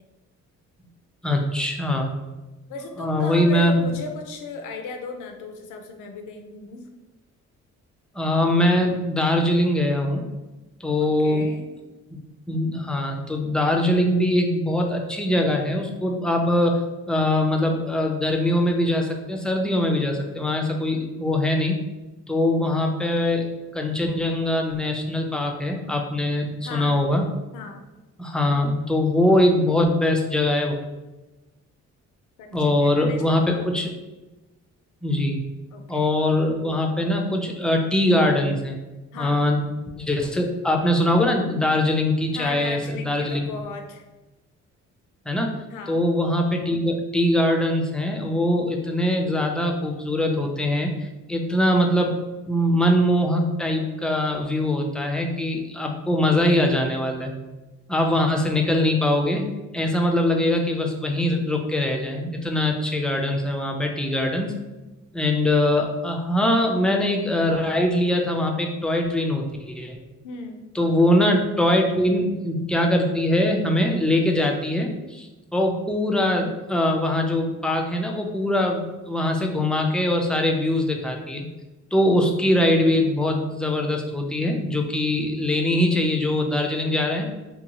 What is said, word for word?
अच्छा। अ, वही मैं अ, मैं दार्जिलिंग गया हूँ। तो हाँ, तो दार्जिलिंग भी एक बहुत अच्छी जगह है। उसको आप अ, मतलब अ, गर्मियों में भी जा सकते हैं, सर्दियों में भी जा सकते हैं, वहाँ ऐसा कोई वो है नहीं। तो वहाँ पे कंचनजंगा नेशनल पार्क है, आपने सुना हाँ होगा। हाँ, तो वो एक बहुत बेस्ट जगह है। और कंचनजंगा वहाँ नेशनल पे पार्क। कुछ, जी, ओके। और वहाँ पे ना कुछ टी गार्डन्स हैं। हाँ अ, जैसे आपने सुना होगा ना, दार्जिलिंग की हाँ, चाय, ऐसे दार्जिलिंग की तो दार्जिलिंग, बहुत। है ना। तो हाँ वहाँ पे टी टी गार्डन्स हैं, वो इतने ज़्यादा खूबसूरत होते हैं, इतना मतलब मनमोहक टाइप का व्यू होता है कि आपको मज़ा ही आ जाने वाला है। आप वहाँ से निकल नहीं पाओगे, ऐसा मतलब लगेगा कि बस वहीं रुक के रह जाएं, इतना अच्छे गार्डन्स हैं वहाँ पे, टी गार्डन्स। एंड हाँ, मैंने एक राइड लिया था वहाँ पे, एक टॉय ट्रेन होती है। हम्म। तो वो ना टॉय ट्रेन क्या करती है, हमें लेके जाती है, और पूरा अ, वहाँ जो पार्क है ना, वो पूरा वहाँ से घुमा के और सारे व्यूज दिखाती है। तो उसकी राइड भी एक बहुत ज़बरदस्त होती है, जो कि लेनी ही चाहिए जो दार्जिलिंग जा रहे हैं।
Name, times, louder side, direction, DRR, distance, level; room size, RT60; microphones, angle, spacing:
voice 1, 1.2-2.1 3.0-3.9 8.1-10.2 10.8-11.5 12.1-12.2 12.5-21.8 22.3-27.2 28.2-30.8 32.5-33.9 35.0-35.4 35.9-38.8 39.2-39.6 40.0-43.5 45.3-45.5 45.9-50.9 51.3-52.2 52.5-57.3 57.9-64.6 65.1-70.0 70.7-75.3 75.5-81.5 81.9-87.3, left 1 dB, 5° left, 2 dB, 0.3 m, -22 dB
voice 2, 2.7-6.9 11.0-11.7 26.6-26.9 27.5-27.9 32.4-33.6 35.7-36.2 39.1-39.5 42.3-44.0 45.7-46.0 70.2-70.7, left 4 dB, 90° left, 5 dB, 0.5 m, -36 dB
2.7 x 2.2 x 2.8 m, 1.1 s
cardioid pair, 90°, 30 cm